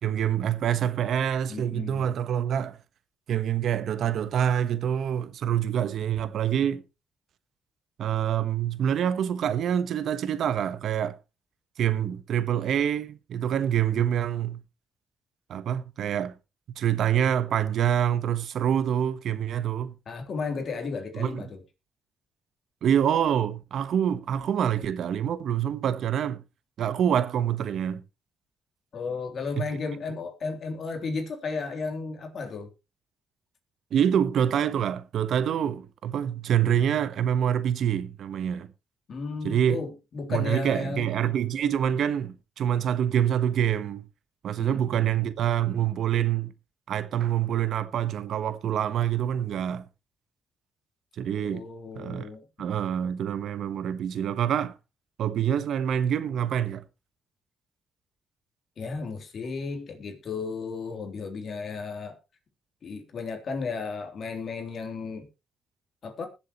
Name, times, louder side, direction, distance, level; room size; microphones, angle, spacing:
voice 1, 0.0-2.8 3.3-6.8 8.0-11.1 11.8-14.6 15.5-16.3 16.8-19.9 21.1-21.5 22.8-26.4 26.8-28.0 29.6-29.7 33.9-38.7 39.4-39.8 40.3-44.0 44.4-46.5 46.9-49.8 51.2-51.6 51.9-52.3 52.6-54.7 55.2-56.8, right 9 dB, 70° right, 1.1 m, -26 dB
voice 2, 1.5-2.2 20.0-21.6 28.9-32.7 39.1-41.1 44.6-45.1 51.4-52.4 58.8-62.2 62.8-65.3 66.0-66.3, left 4 dB, 55° left, 3.3 m, -34 dB
20.5 x 7.5 x 3.0 m
cardioid pair, 90°, 0 cm